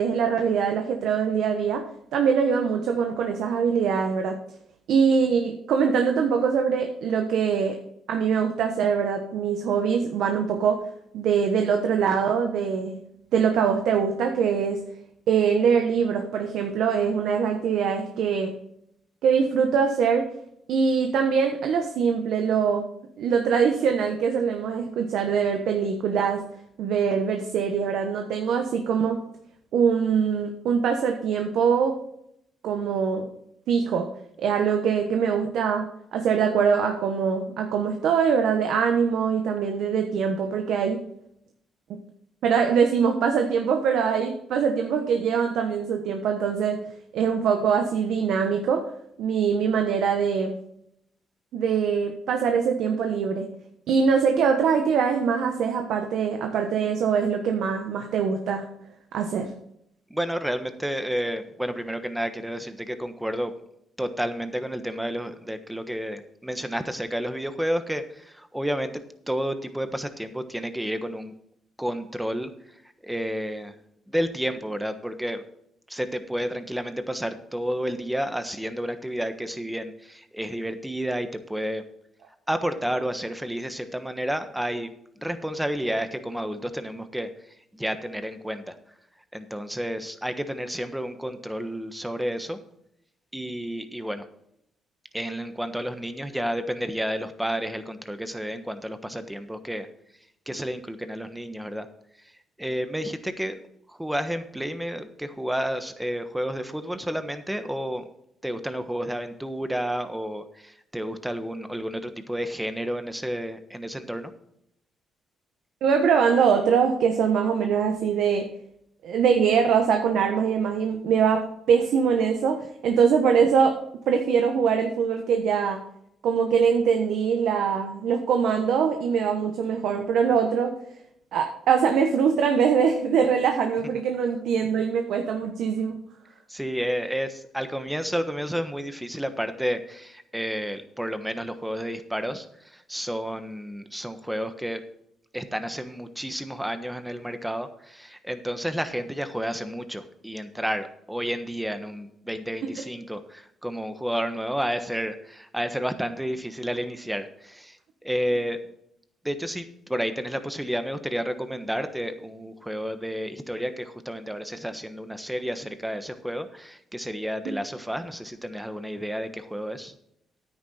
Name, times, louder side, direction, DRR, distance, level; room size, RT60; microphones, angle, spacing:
voice 1, 0.0-1.9 2.1-4.4 4.9-7.8 8.1-10.8 11.1-13.0 13.3-14.8 15.3-18.5 19.2-20.3 20.7-22.9 23.2-26.4 26.8-29.2 29.7-31.9 32.6-33.2 33.7-34.1 34.4-41.0 42.4-46.8 47.1-48.9 49.2-50.6 51.5-53.5 53.9-58.6 59.1-59.5 115.8-118.5 119.0-123.8 124.1-125.8 126.2-130.7 131.3-136.0 167.4-167.5, right 6 dB, 80° right, 5 dB, 1.1 m, -23 dB
voice 2, 60.1-63.5 64.0-71.3 71.8-73.8 74.1-75.4 75.9-81.8 82.5-84.9 85.2-88.8 89.3-92.6 93.3-94.2 95.1-99.9 100.5-101.9 102.6-103.6 103.9-108.1 108.4-114.3 136.5-144.8 145.3-158.6 159.2-169.9, equal, 5° right, 9 dB, 1.2 m, -31 dB
9.7 x 9.5 x 4.2 m, 0.74 s
cardioid pair, 90°, 0 cm